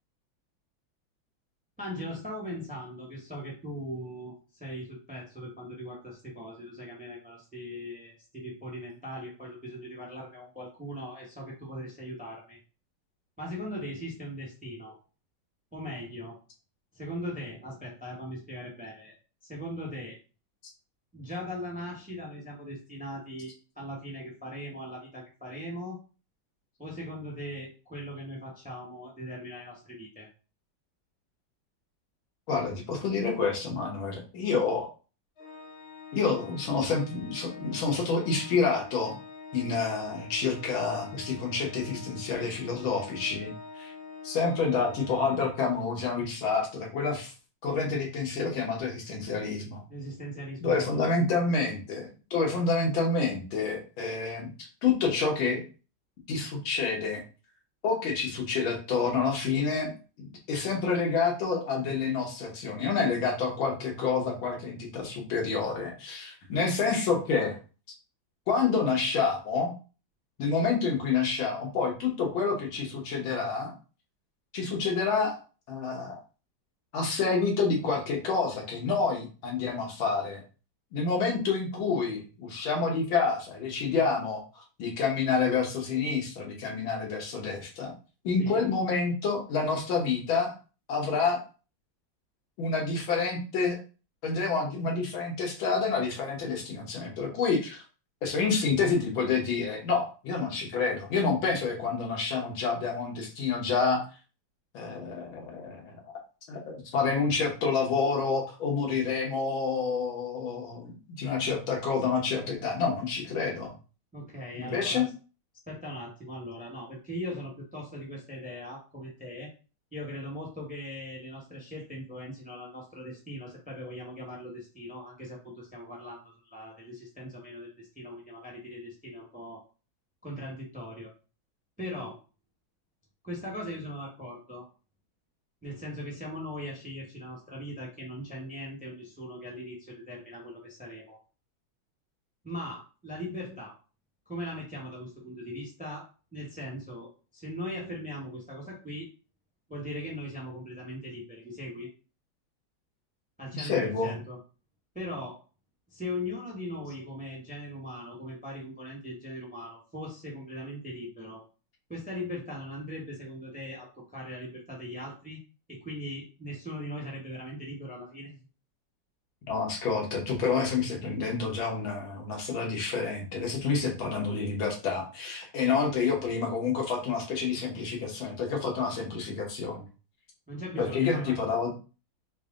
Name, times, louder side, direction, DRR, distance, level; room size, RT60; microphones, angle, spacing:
voice 1, 1.8-12.6 13.4-15.0 15.7-16.4 16.9-19.1 19.5-20.2 21.1-26.0 26.8-30.3 49.9-51.1 88.4-88.7 114.1-115.1 115.7-119.5 119.9-129.6 130.2-131.1 131.8-132.2 133.2-134.6 135.6-141.2 142.4-143.8 144.3-146.1 146.3-149.1 149.7-151.9 153.4-154.4 154.9-155.4 155.9-161.4 161.9-165.4 165.7-168.4 180.5-181.4, left 1 dB, 5° right, -2 dB, 0.6 m, -39 dB
voice 2, 32.5-34.9 36.1-39.2 39.5-43.9 44.2-47.3 47.6-49.8 50.6-55.6 56.3-57.2 57.8-67.6 68.5-69.7 70.4-73.7 74.5-75.4 75.7-76.2 76.9-80.4 80.9-87.9 88.2-90.5 90.9-91.4 92.6-93.8 94.2-97.8 98.2-104.1 104.7-106.0 106.5-113.7 114.6-115.1 153.5-154.1 169.5-179.8 180.8-181.7, left 5 dB, 85° left, 0 dB, 1.8 m, -28 dB
Organ, 35.4-46.1, left 5 dB, 65° left, 0.6 m, -45 dB
4.0 x 2.1 x 3.6 m, 0.34 s
omnidirectional pair, 2.1 m